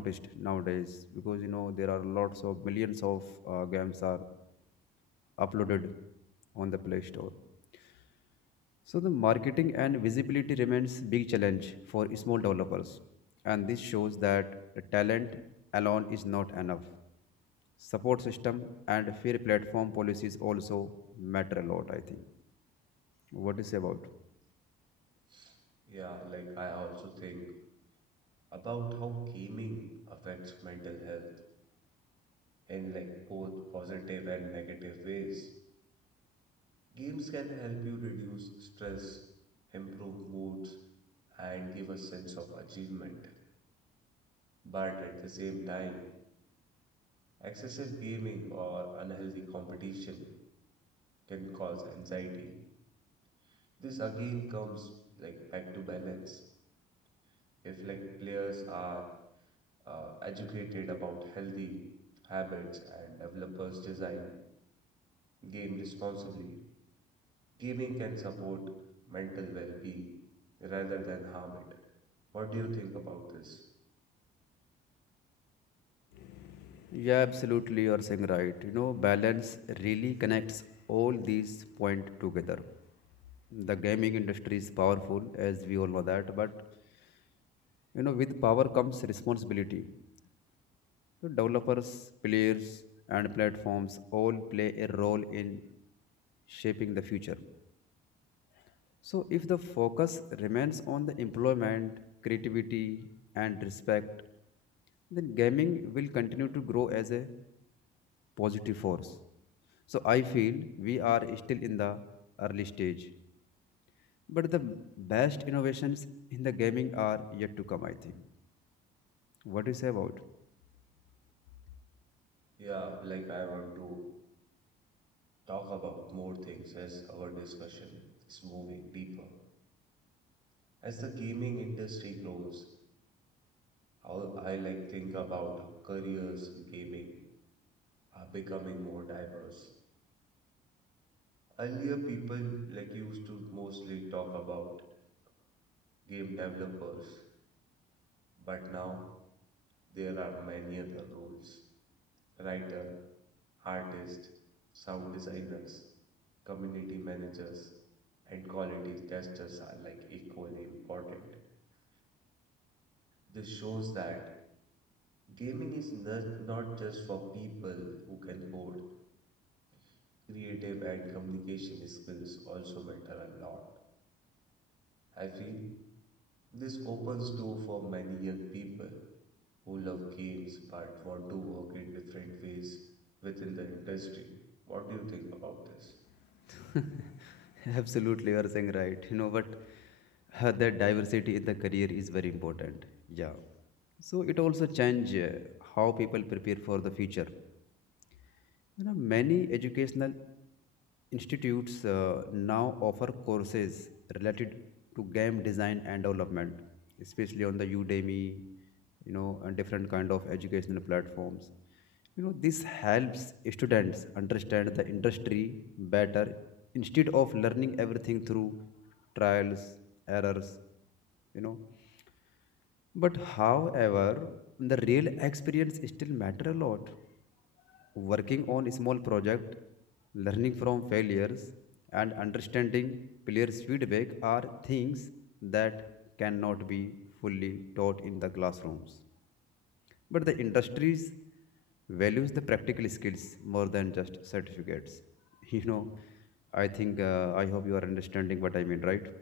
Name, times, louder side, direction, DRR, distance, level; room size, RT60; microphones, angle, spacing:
voice 1, 0.0-4.3 5.4-5.9 6.5-7.3 8.9-13.0 13.4-14.5 14.9-15.3 15.7-16.8 17.8-22.2 23.3-24.0 76.2-80.6 80.9-82.6 83.5-86.5 87.9-89.9 91.2-92.8 93.1-95.6 96.5-97.4 99.0-101.9 102.2-103.1 103.3-104.1 105.1-107.3 108.4-109.1 109.9-112.0 112.4-113.1 114.3-116.1 116.3-118.2 119.4-120.1 186.5-189.9 190.3-192.8 193.1-193.4 194.0-197.3 198.8-200.1 201.1-203.8 204.1-204.5 204.9-206.5 207.2-208.4 209.1-211.4 212.2-216.3 216.7-218.6 219.1-219.7 220.1-220.5 221.3-221.6 222.9-226.8 227.9-229.4 230.1-231.4 231.9-233.0 233.3-235.0 235.4-235.8 236.2-236.9 237.2-238.8 240.1-241.1 241.9-245.0 245.5-245.9 246.5-249.0, left 11 dB, 80° left, 13 dB, 1.8 m, -31 dB
voice 2, 25.9-27.5 28.5-31.3 32.7-35.5 36.9-39.2 39.7-40.8 41.3-43.3 44.6-46.0 47.4-50.3 51.3-52.6 53.8-54.9 55.2-56.4 57.6-59.0 59.8-61.8 62.2-64.3 65.4-66.6 67.6-68.7 69.1-70.1 70.6-71.6 72.3-73.6 122.6-124.0 125.5-128.0 128.3-129.3 130.8-132.7 134.0-137.2 138.1-139.7 141.6-144.7 146.1-147.2 148.4-149.0 149.9-151.6 152.4-153.0 153.6-154.2 154.7-155.8 156.5-157.7 158.2-161.3 163.3-164.2 165.3-168.8 170.3-173.6 175.1-175.7 176.5-179.0 179.6-182.8 183.2-184.3 184.7-185.9, right 3 dB, 25° right, 2 dB, 6.8 m, -41 dB
26.0 x 20.5 x 9.4 m, 0.77 s
cardioid pair, 110°, 17 cm